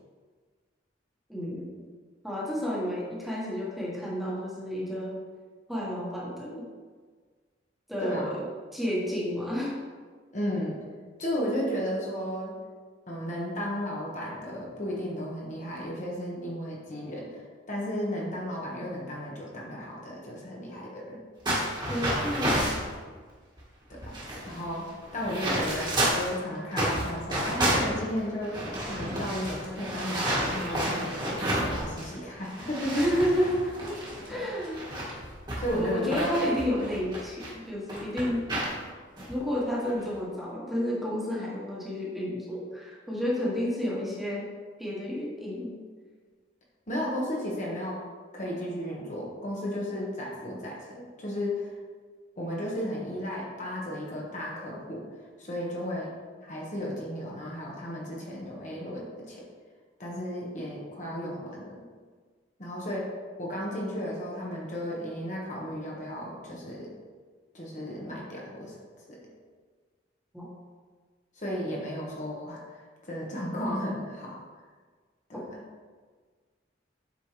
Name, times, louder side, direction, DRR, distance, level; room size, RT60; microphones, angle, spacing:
voice 1, 1.3-1.7 2.2-5.1 5.7-6.7 7.9-8.4 8.7-9.8 21.9-22.8 32.9-34.0 34.3-34.8 35.7-38.5 39.3-44.5 44.8-45.7 70.3-70.5 75.3-75.4, equal, ahead, -6 dB, 1.4 m, -30 dB
voice 2, 8.0-8.4 10.3-10.8 11.2-12.5 13.1-17.4 17.7-21.2 23.9-24.1 24.4-24.9 25.1-32.9 34.3-34.5 35.6-36.5 46.9-48.0 48.3-51.7 52.4-55.0 55.4-56.1 56.4-59.4 60.0-61.8 62.6-63.1 63.4-66.9 67.5-68.8 69.1-69.2 71.4-72.8 73.1-74.4 75.3-75.6, equal, 40° left, -4 dB, 1.2 m, -34 dB
sound 1, 21.5-22.9 23.6-23.7 23.9-26.3 26.7-32.2 32.4-37.5 37.9-38.7 39.2-39.3 39.9-40.2, right 1 dB, 25° right, 1.6 m, -30 dB
8.0 x 4.5 x 3.3 m, 1.5 s
head